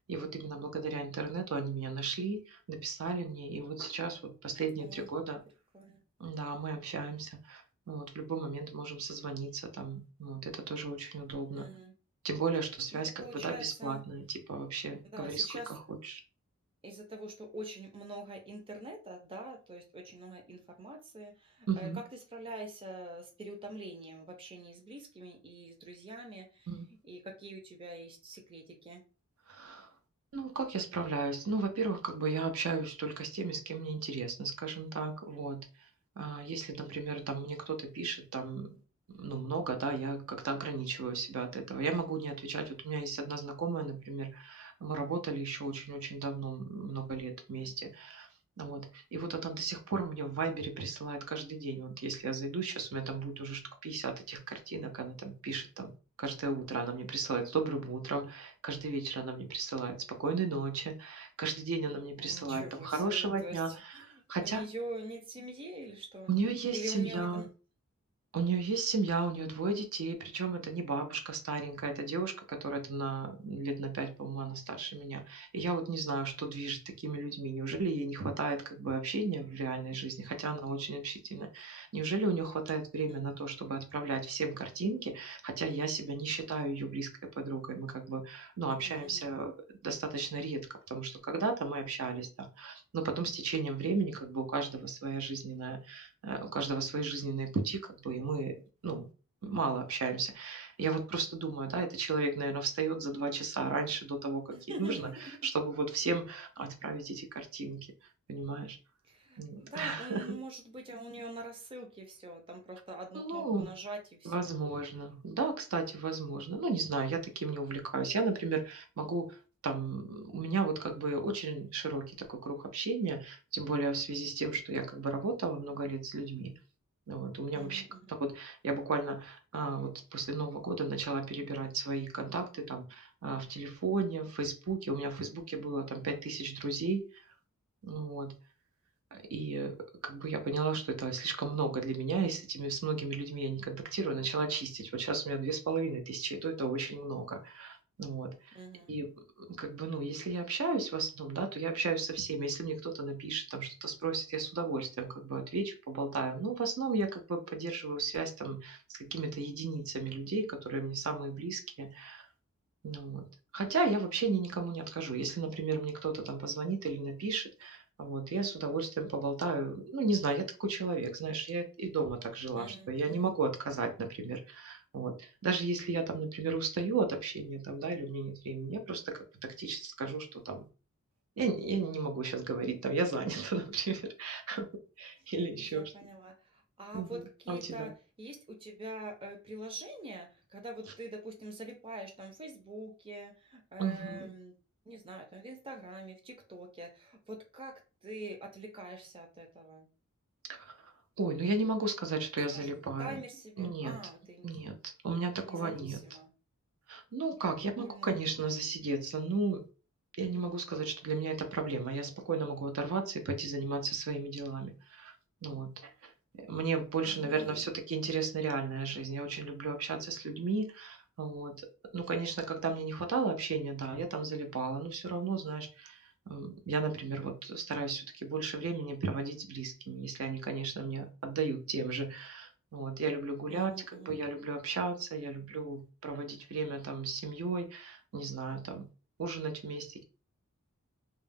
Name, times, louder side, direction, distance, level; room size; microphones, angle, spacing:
voice 1, 0.1-5.4 6.2-11.7 12.2-16.2 21.7-22.0 26.7-26.9 29.5-29.9 30.3-35.7 36.2-38.7 39.1-48.3 48.6-63.7 64.0-64.7 66.3-67.5 68.3-89.5 89.8-99.1 99.4-105.1 105.4-107.9 108.3-108.8 109.4-110.4 113.1-113.7 114.2-119.4 119.6-126.6 127.1-127.8 128.2-137.0 137.8-138.4 139.1-148.6 148.9-149.1 149.4-162.3 162.8-163.3 163.5-180.7 181.4-184.7 185.0-185.9 186.9-187.9 193.8-194.3 200.5-200.9 201.2-203.2 203.6-204.0 204.4-206.0 206.9-209.6 210.2-215.1 215.4-216.1 216.4-238.9 239.2-240.0, right 4 dB, 75° right, 0.5 m, -35 dB
voice 2, 11.5-11.9 12.9-14.0 15.1-15.7 16.8-22.0 22.3-26.7 27.0-29.0 47.5-47.7 62.2-66.3 66.7-67.5 83.1-83.2 88.9-89.3 104.5-105.5 109.1-114.6 127.5-128.1 148.5-148.9 172.5-173.3 185.7-187.9 188.2-194.5 194.9-199.9 202.5-202.7 203.0-204.5 205.4-206.3 207.7-208.2 217.1-217.6 233.5-234.2, right 1 dB, 25° right, 0.5 m, -45 dB
2.3 x 2.0 x 3.3 m
head